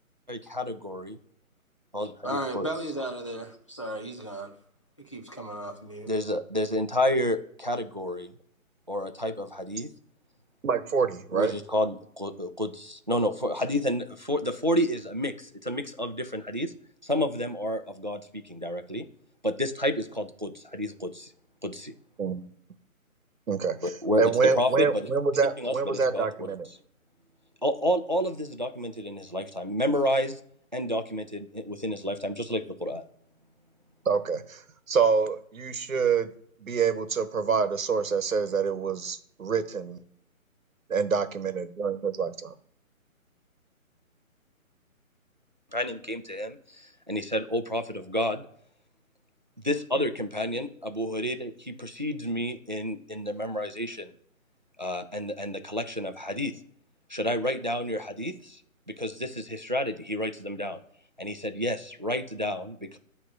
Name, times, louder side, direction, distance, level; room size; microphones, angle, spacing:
voice 1, 0.3-1.2 1.9-2.7 6.1-8.3 8.9-9.9 11.3-16.7 17.0-19.0 19.4-21.3 21.6-21.9 23.8-25.1 25.6-26.3 27.6-30.4 30.7-33.0 45.7-48.5 49.6-54.1 54.8-56.5 57.1-58.6 59.0-60.8 61.2-63.0, left 1 dB, 35° right, 0.4 m, -30 dB
voice 2, 2.2-4.5 5.0-6.1, right 1 dB, 25° left, 0.5 m, -35 dB
voice 3, 10.6-11.5 22.2-22.4 23.5-26.7 34.0-36.3 36.6-40.0 40.9-42.5, right 5 dB, 70° right, 1.1 m, -26 dB
8.2 x 3.0 x 4.6 m
figure-of-eight pair, 160°, 42 cm